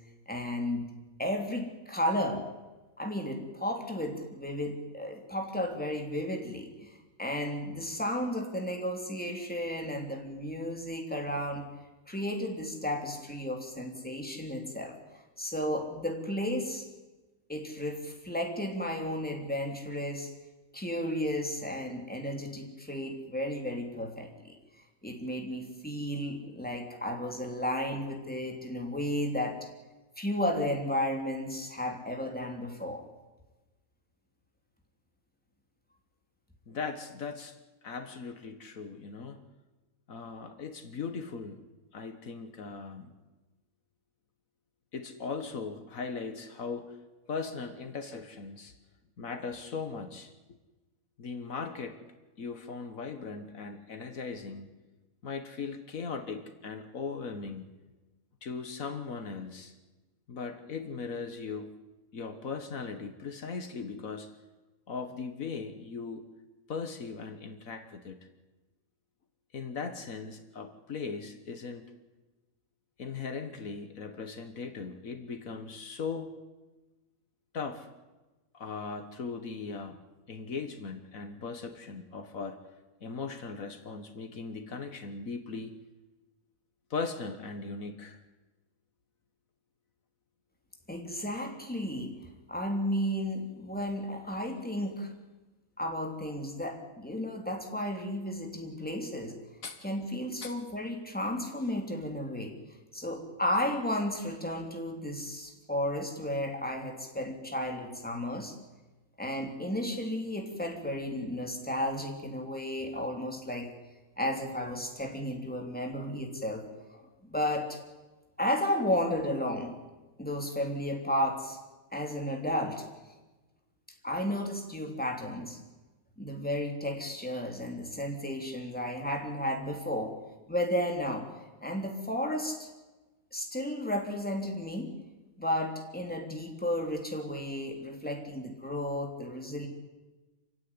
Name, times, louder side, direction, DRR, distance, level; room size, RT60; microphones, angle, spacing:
voice 1, 0.3-0.9 1.2-2.4 3.0-11.7 12.1-14.9 15.4-16.9 17.5-20.3 20.7-24.6 25.0-29.6 30.2-33.0 90.9-92.1 92.5-95.1 95.8-99.3 99.8-102.5 102.9-108.6 109.2-113.7 114.2-116.6 116.9-117.8 118.4-119.8 120.2-121.6 121.9-122.8 124.0-125.6 126.2-130.1 130.5-131.3 131.6-132.7 133.3-134.9 135.4-139.7, left 1 dB, 5° left, 2 dB, 3.1 m, -33 dB
voice 2, 36.7-37.6 37.8-39.4 40.1-41.6 41.9-43.1 44.9-47.0 47.3-48.7 49.2-50.3 51.2-52.0 52.4-54.7 55.2-57.7 58.4-59.7 60.3-61.7 62.1-64.3 64.9-66.2 66.7-68.2 69.5-71.9 73.0-76.3 77.5-77.9 78.5-80.0 80.3-82.6 83.0-85.7 86.9-88.2 99.6-99.8 100.4-100.6, left 5 dB, 70° left, 9 dB, 1.8 m, -38 dB
27.0 x 16.0 x 9.7 m, 1.2 s
omnidirectional pair, 1.5 m